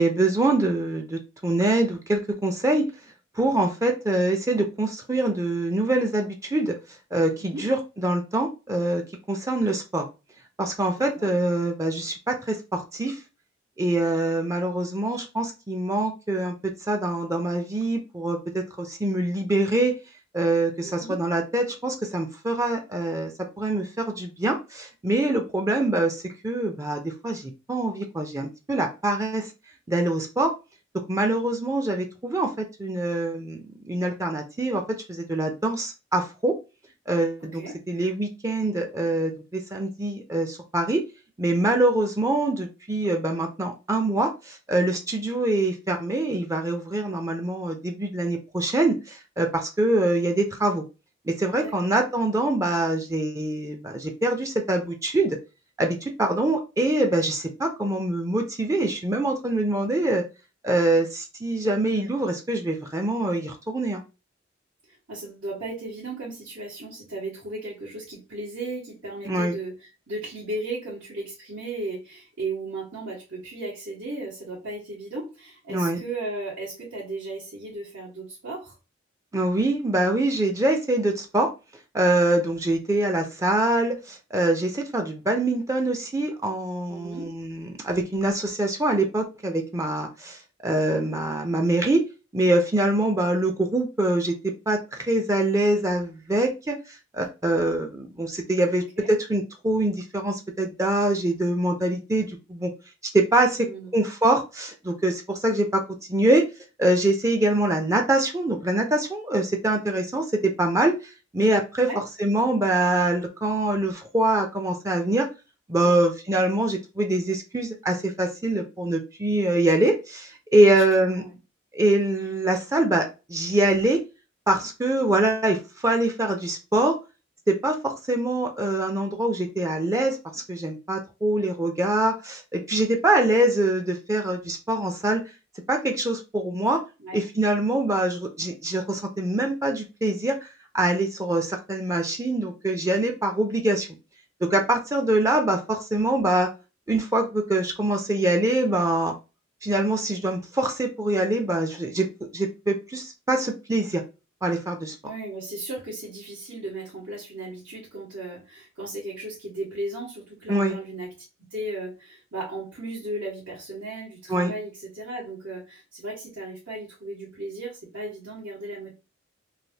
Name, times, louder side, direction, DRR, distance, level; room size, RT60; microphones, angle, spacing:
voice 1, 0.0-2.9 3.4-6.7 7.1-9.0 9.3-10.1 10.6-13.2 13.8-16.5 16.9-20.0 20.3-23.3 23.6-29.5 29.9-30.5 31.1-33.6 33.8-36.6 37.1-41.0 41.4-50.8 51.3-55.4 55.8-60.2 60.6-64.0 69.3-69.6 75.7-76.0 79.3-81.5 81.9-92.0 92.3-96.7 97.1-102.7 103.1-105.8 106.1-106.5 106.8-111.0 111.3-111.9 112.2-115.3 115.7-121.2 121.7-124.0 124.5-127.0 127.5-135.2 135.7-136.8 137.1-140.4 140.7-143.9 144.4-146.5 146.9-149.1 149.6-152.1 152.3-154.0 154.4-155.0 160.5-160.8 164.3-164.5, right 1 dB, 15° right, 4 dB, 0.4 m, -24 dB
voice 2, 10.9-11.3 20.8-21.2 37.4-37.7 51.6-51.9 65.1-78.7 86.9-87.3 98.6-99.1 103.6-103.9 111.8-112.0 115.8-116.0 120.6-121.3 137.0-137.2 155.0-161.1 161.5-168.9, right 2 dB, 85° right, -9 dB, 1.6 m, -36 dB
3.3 x 2.7 x 2.7 m, 0.29 s
head